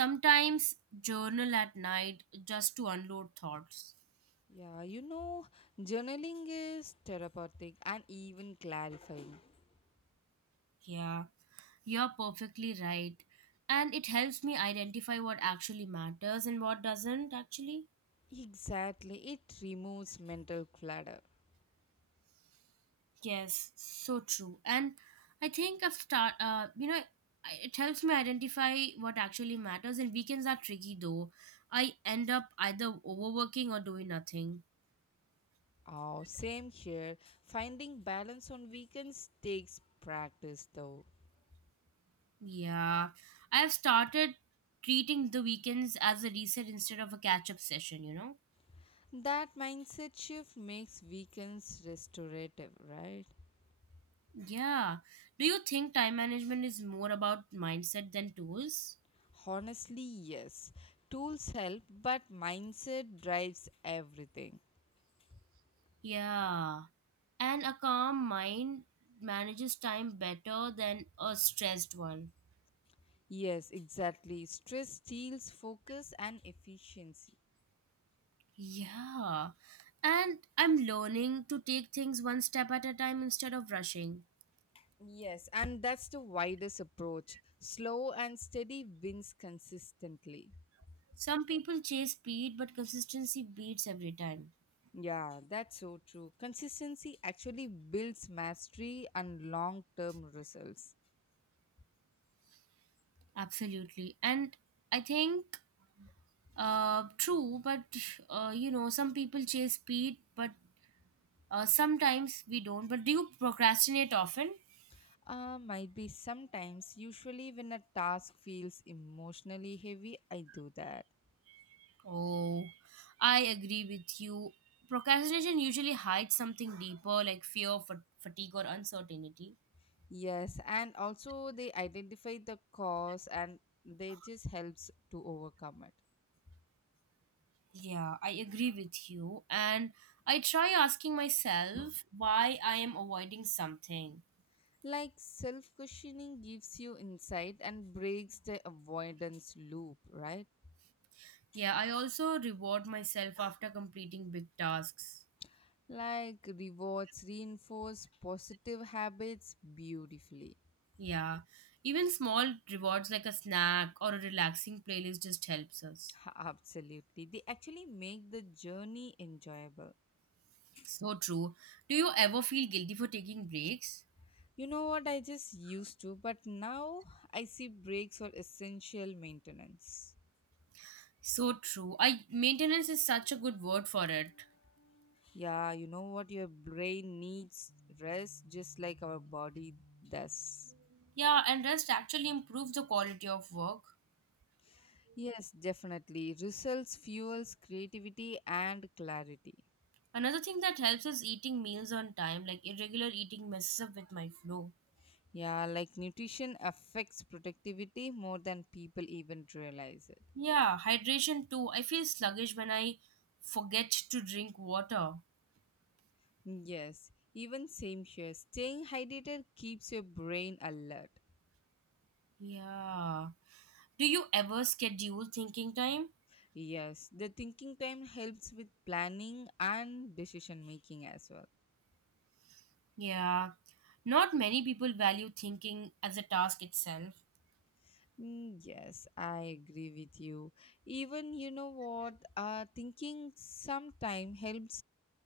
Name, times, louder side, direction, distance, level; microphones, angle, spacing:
voice 1, 0.0-3.9 10.8-11.3 11.6-13.2 13.7-17.9 23.2-24.9 25.4-27.1 27.4-34.6 42.4-44.4 44.8-48.4 54.3-58.9 66.0-66.9 67.4-68.8 69.1-72.3 78.6-79.8 80.0-84.2 91.2-94.5 103.4-104.5 104.9-105.5 106.0-106.1 106.6-110.5 111.5-114.6 121.5-121.6 122.0-124.5 124.9-129.5 137.7-139.9 140.3-144.2 151.2-155.2 161.0-166.1 170.8-174.0 180.7-184.3 191.2-193.8 200.1-204.7 210.4-213.0 213.5-215.2 222.4-223.3 224.0-226.1 233.0-233.5 234.1-237.1, right 8 dB, 65° right, 0.5 m, -35 dB
voice 2, 4.5-9.6 18.3-21.2 35.9-41.0 48.8-53.2 59.3-64.6 73.3-77.1 84.7-90.5 94.9-100.8 115.0-121.0 130.1-133.6 133.8-135.9 141.7-141.9 144.8-150.4 151.5-151.6 155.4-160.5 166.1-169.9 170.8-170.9 174.6-180.1 185.3-190.7 194.7-199.4 205.1-210.0 216.4-217.0 217.3-221.1 226.5-231.5 238.2-244.8, left 4 dB, 25° left, 0.6 m, -42 dB
sound 1, 182.6-186.3 187.7-191.4 192.2-193.5, left 1 dB, 60° left, 4.9 m, -65 dB
head